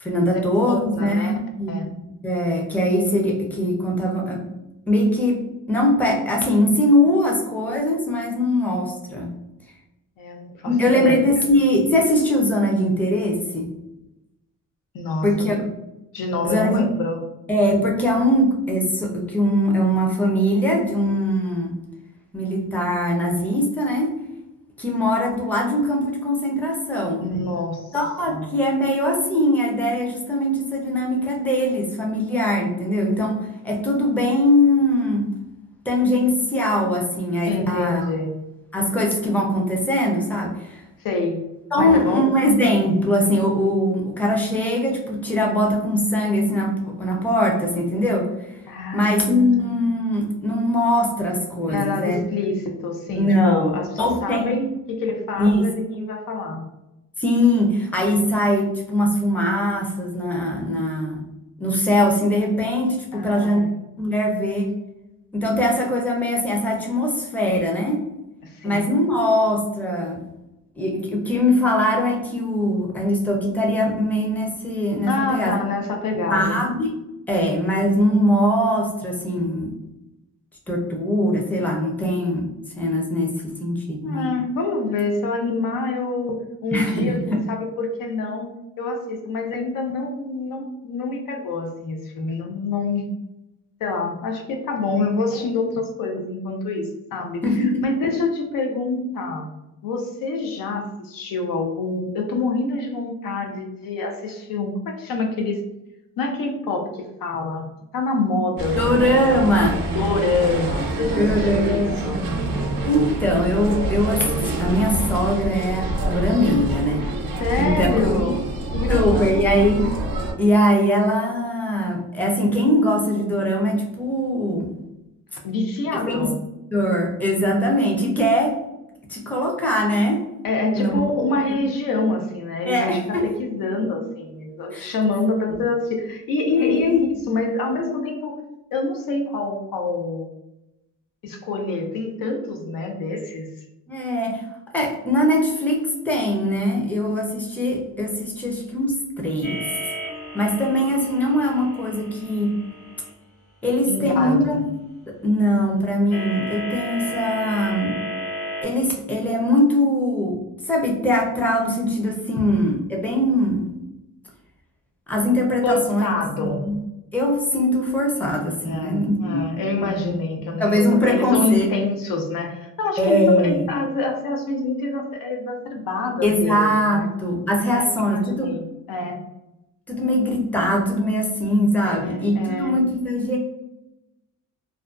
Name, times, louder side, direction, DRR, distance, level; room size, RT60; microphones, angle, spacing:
voice 1, 0.0-4.4 4.9-5.4 5.7-9.3 10.6-13.7 15.2-15.7 16.4-16.9 17.5-21.7 22.3-24.1 24.8-27.2 27.9-35.3 35.9-38.0 38.7-40.8 41.7-48.3 48.9-52.2 53.1-54.6 55.4-55.7 57.2-61.2 61.6-63.6 64.0-64.7 65.3-68.0 68.6-70.2 70.8-75.5 76.3-76.9 77.3-79.7 80.7-82.5 82.8-83.3 83.6-84.3 86.7-87.4 97.4-97.8 108.8-109.8 111.2-112.3 112.8-117.0 117.6-118.3 118.9-119.9 120.4-124.7 126.1-126.3 126.7-128.6 129.1-130.2 130.8-130.9 131.3-131.7 132.7-133.3 134.7-134.9 136.5-137.0 143.9-144.4 144.7-149.6 150.3-152.6 153.6-154.7 155.2-158.0 158.6-160.4 160.7-163.7 165.1-166.8 167.1-171.6 173.0-173.7 176.2-178.5 179.9-183.4, left 1 dB, 5° left, -1 dB, 0.5 m, -21 dB
voice 2, 0.9-1.3 1.7-1.9 10.2-11.1 14.9-15.6 16.1-17.2 27.2-28.0 28.3-28.5 37.5-38.3 41.0-41.4 41.8-42.2 48.7-49.9 51.7-56.6 63.1-63.8 68.5-68.9 75.0-76.6 84.0-88.5 88.8-93.1 93.8-99.5 99.8-105.6 106.2-107.7 107.9-109.0 109.9-112.2 117.4-118.4 118.7-119.5 125.4-126.3 130.4-132.9 133.2-138.4 138.7-140.3 141.2-143.5 153.9-154.3 165.6-166.6 168.6-176.6 176.9-177.1 177.7-177.8 178.1-179.2 182.0-182.8, left 3 dB, 75° left, 3 dB, 0.5 m, -26 dB
sound 1, 108.6-120.3, right 2 dB, 90° right, 0.5 m, -26 dB
orange hold music, 149.4-153.1 156.1-158.6, equal, 45° left, 0.9 m, -33 dB
2.4 x 2.2 x 2.3 m, 0.91 s
cardioid pair, 105°, 34 cm